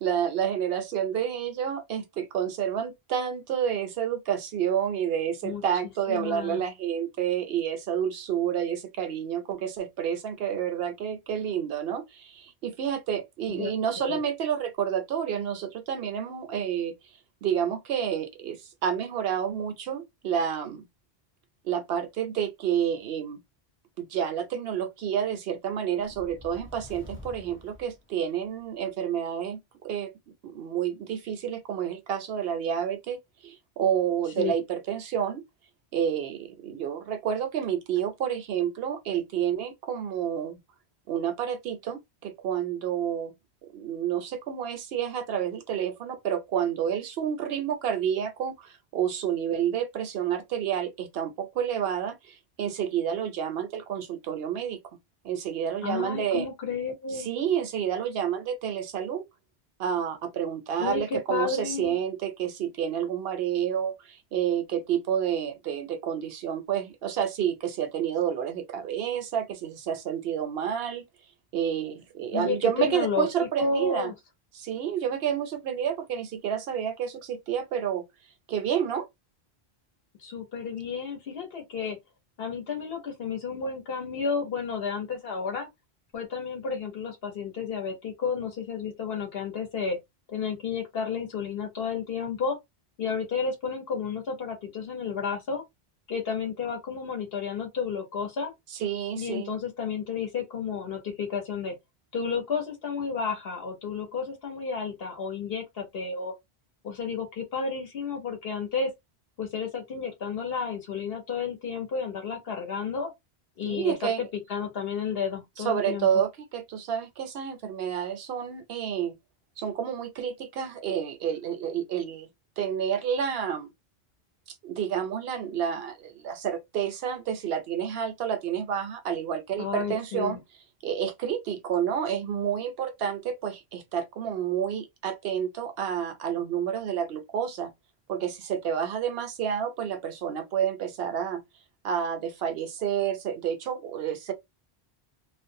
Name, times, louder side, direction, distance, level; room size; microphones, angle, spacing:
voice 1, 0.0-16.9 17.4-20.8 21.6-23.4 24.0-29.6 29.8-30.1 30.4-33.2 33.4-35.4 35.9-40.6 41.1-43.3 43.7-54.8 55.2-56.5 57.1-59.2 59.8-71.0 71.5-74.1 74.5-78.0 78.5-79.1 98.8-99.6 113.7-114.2 115.6-119.1 119.6-122.3 122.6-123.7 124.5-130.4 130.8-137.7 138.1-141.4 141.8-144.3, right 9 dB, 70° right, 0.8 m, -29 dB
voice 2, 6.1-6.6 13.5-13.7 14.0-14.2 34.4-34.5 55.8-57.3 60.8-62.0 72.3-74.2 80.2-82.0 82.4-85.7 86.1-90.0 90.3-92.6 93.0-95.6 96.1-98.5 99.2-101.7 102.1-106.3 106.8-108.9 109.4-113.1 113.6-116.1 129.6-130.4, left 5 dB, 65° left, 1.1 m, -31 dB
sound 1, 25.9-28.7, left 1 dB, 15° left, 0.5 m, -47 dB
2.4 x 2.1 x 2.6 m
omnidirectional pair, 1.1 m